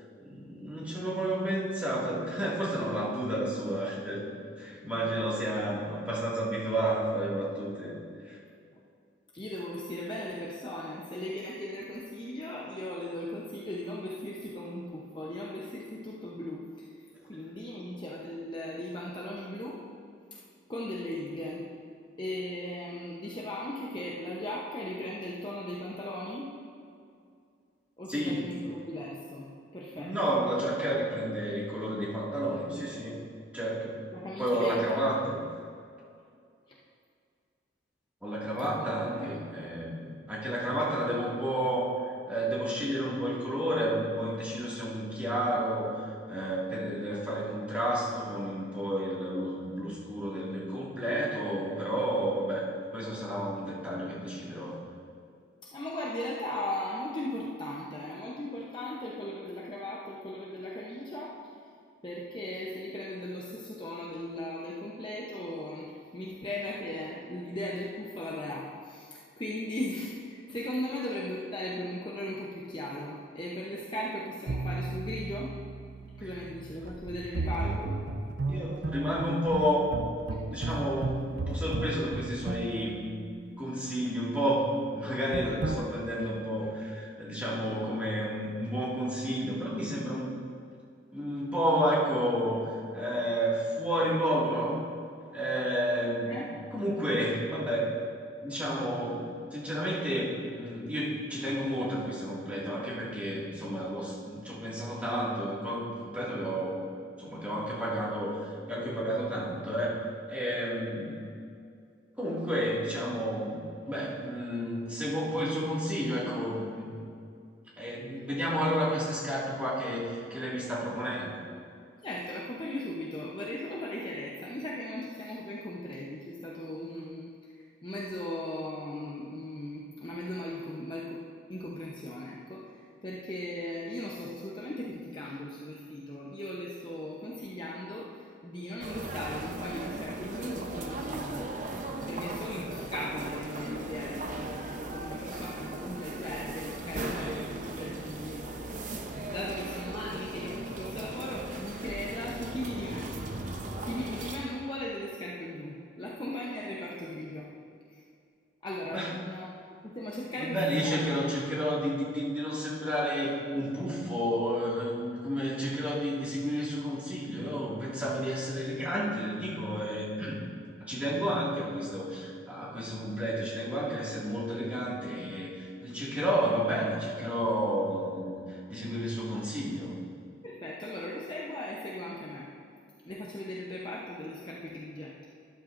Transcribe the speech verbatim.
Non ci avevo proprio pensato. Forse è una battuta la sua. Immagino sia abbastanza abituata a fare battute. Io devo vestire bene le persone, se lei viene a chiedere consiglio, io le do il consiglio di non vestirsi come un puffo, di non vestirsi tutto blu. Quindi mi diceva del- dei pantaloni blu con delle righe. E mm, diceva anche che la giacca riprende il tono dei pantaloni o si fa Sì, di- diverso. no, Perfetto. la giacca riprende il colore dei pantaloni. Sì, sì, certo. La Poi camicia ho la bianca? cravatta. Ho la cravatta Ok. anche. ehm, anche la cravatta la devo un po', eh, devo scegliere un po' il colore, ero un po' indeciso se un chiaro, eh, per fare contrasto con un po' il, lo- il blu scuro del, del completo, però vabbè, questo sarà un dettaglio che deciderò. Eh, ma guardi, in realtà è molto importante, è molto importante il colore della cravatta e il colore della camicia, perché se riprende dello stesso tono del, del completo, mi creda che l'idea del puff la darà. Quindi, secondo me dovrebbe optare per un colore un po' più chiaro. E per le scarpe possiamo fare sul grigio? Cosa ne dice? Le ho fatto vedere dei pari? Io rimango un po', diciamo, un po' sorpreso da questi suoi consigli, un po', magari lo sto prendendo un po', eh, diciamo, come un, un buon consiglio, però mi sembra un, un po', ecco, eh, fuori luogo, no? Eh, Eh? Comunque, vabbè, diciamo, sinceramente, mh, io ci tengo molto a questo completo, anche perché, insomma, l'ho s- ci ho pensato tanto, è un completo che ho, insomma, che ho anche pagato, che ho anche pagato tanto, eh. Ehm, Comunque, diciamo, beh, mh, seguo un po' il suo consiglio, ecco, mh, eh, vediamo allora queste scarpe qua che, che lei mi sta proponendo. Certo, le accompagno subito. Vorrei solo fare chiarezza. Mi sa che non ci siamo ben compresi. C'è stato un, un mezzo, mm, una mezza malinco- malco- incomprensione, ecco. Perché io non sto assolutamente criticando il suo vestito. Io le sto consigliando di non indossare un paio di scarpe jeans finissime. Perché sono intoccabili le mie adesso. Non posso anche comunque perdere, cercare di superstiti. Dato che sono anni che io faccio questo lavoro, mi creda, su chi di me. Chi di me non vuole delle scarpe blu. L'accompagna al reparto grigio. Allora, mm, possiamo Va cercare bene, queste io cercherò, scarpe. cercherò di, di- di- di non sembrare un puffo, eh, come cercherò di, di seguire il suo consiglio. Io pensavo di essere elegante, le dico, e ci tengo anche a questo, a questo completo, ci tengo anche a essere molto elegante e cercherò, va bene, cercherò mh, di seguire il suo consiglio. Perfetto, allora lo segua e segua anche me. Le faccio vedere il reparto delle scarpe grigie.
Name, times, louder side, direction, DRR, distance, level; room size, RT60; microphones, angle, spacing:
voice 1, 0.2-4.3 4.6-7.9 8.2-8.4 28.1-28.4 29.9-33.2 33.5-34.0 34.4-35.4 38.2-54.8 76.2-76.3 77.6-77.7 78.5-79.9 80.5-83.0 83.6-90.3 91.1-94.8 95.3-96.3 96.7-97.9 98.4-106.8 107.2-111.2 112.2-113.6 113.8-116.9 117.8-121.4 158.9-159.1 160.4-170.4 170.8-180.0, equal, 10° right, -7 dB, 2.1 m, -31 dB
voice 2, 9.3-16.9 17.3-19.8 20.3-20.4 20.7-21.7 22.2-26.5 28.0-30.4 34.1-35.0 36.7-36.8 38.6-39.7 55.7-61.4 62.0-75.5 76.2-78.0 96.3-96.5 122.0-131.2 131.5-141.5 142.1-149.0 149.3-153.1 153.8-157.5 157.9-158.0 158.6-161.3 180.4-182.5 183.0-185.2, left 1 dB, 25° left, -4 dB, 0.8 m, -38 dB
sound 1, 74.5-83.9 85.3-85.8, right 2 dB, 75° right, 0.6 m, -35 dB
sound 2, 138.8-154.4, right 2 dB, 45° right, 0.8 m, -38 dB
12.5 x 11.5 x 2.6 m, 2.3 s
head